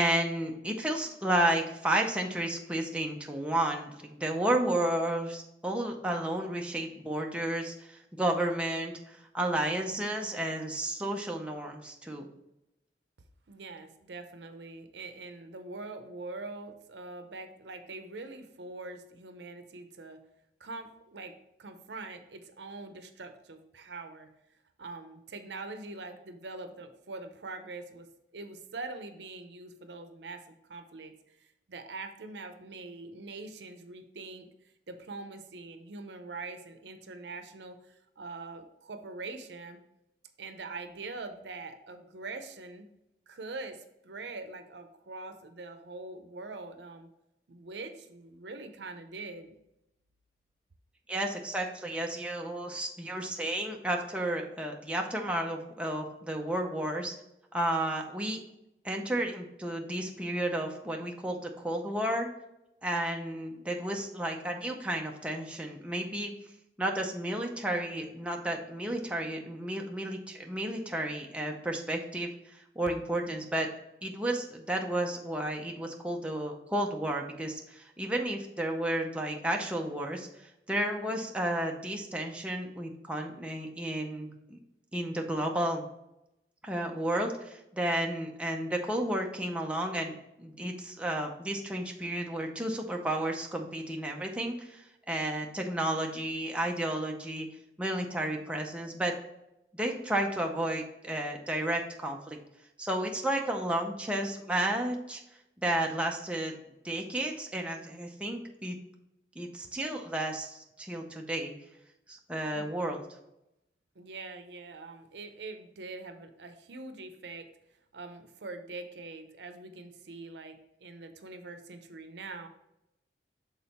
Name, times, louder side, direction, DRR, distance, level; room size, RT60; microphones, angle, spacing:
voice 1, 0.0-12.3 51.1-57.1 57.5-58.4 58.8-62.3 62.8-66.3 66.8-73.7 74.0-84.6 84.9-85.8 86.6-97.5 97.8-99.2 99.7-102.4 102.8-105.2 105.6-106.5 106.8-108.8 109.4-111.5 112.1-113.0, right 1 dB, 5° right, 1 dB, 0.6 m, -32 dB
voice 2, 13.5-20.2 20.6-24.3 24.8-28.1 28.3-31.1 31.4-34.5 34.9-39.8 40.4-42.9 43.3-47.1 47.5-49.6 112.5-112.8 114.0-117.5 117.9-122.5, right 3 dB, 80° right, 7 dB, 0.7 m, -43 dB
6.2 x 3.9 x 4.2 m, 0.87 s
head